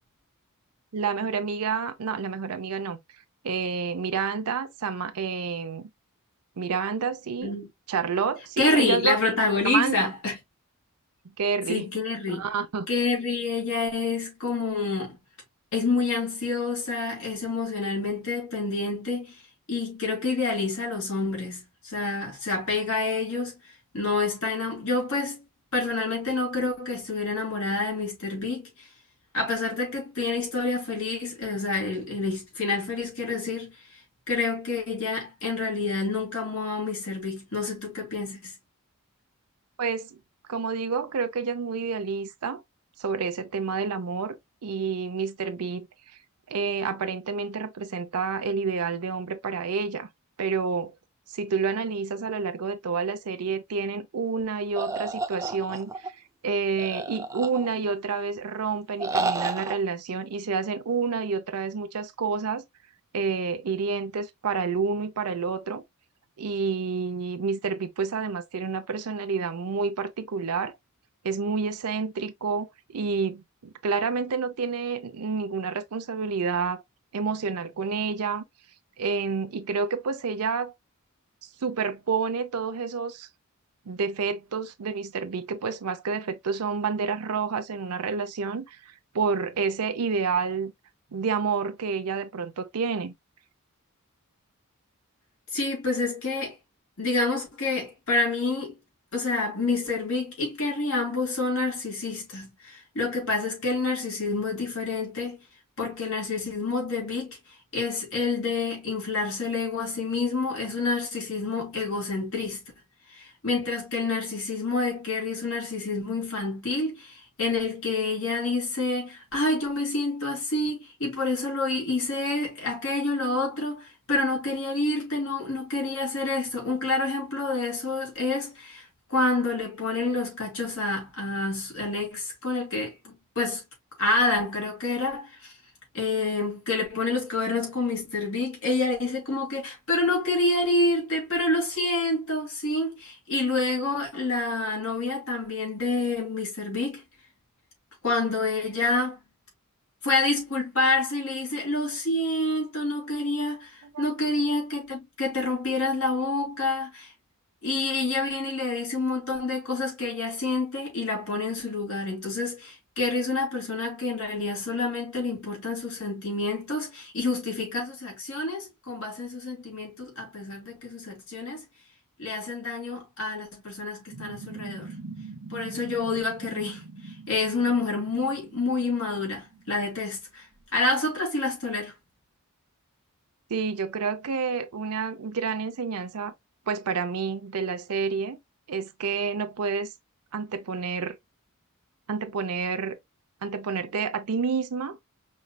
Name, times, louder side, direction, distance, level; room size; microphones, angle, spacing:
voice 1, 0.9-3.0 3.4-5.9 6.6-7.5 7.9-9.2 9.6-10.1 11.4-11.8 12.3-12.9 39.8-40.2 40.5-42.6 43.0-44.4 44.6-45.9 46.5-50.1 50.4-50.9 51.3-56.2 56.4-62.6 63.1-65.8 66.4-70.8 71.2-76.8 77.1-78.4 79.0-80.7 81.4-83.3 83.9-90.7 91.1-93.1 153.9-154.0 183.5-186.3 186.7-188.4 188.7-189.9 190.3-191.2 192.1-193.0 193.4-195.0, right 5 dB, 85° right, 0.6 m, -29 dB
voice 2, 8.6-10.4 11.7-12.4 12.9-15.2 15.7-19.4 19.7-23.6 23.9-25.4 25.7-28.9 29.3-34.0 34.3-38.5 95.5-96.6 97.0-98.7 99.1-105.4 105.8-107.4 107.7-112.6 113.1-133.6 134.0-135.6 135.9-147.0 148.0-149.2 150.0-157.1 157.6-171.6 172.2-174.9 175.5-180.5 180.7-181.9, left 3 dB, 60° left, 2.8 m, -28 dB
sound 1, 54.8-56.1 56.8-57.9 59.0-59.8, right 3 dB, 15° right, 0.3 m, -30 dB
sound 2, 174.1-180.1, right 4 dB, 50° right, 0.8 m, -43 dB
5.3 x 3.1 x 2.2 m
head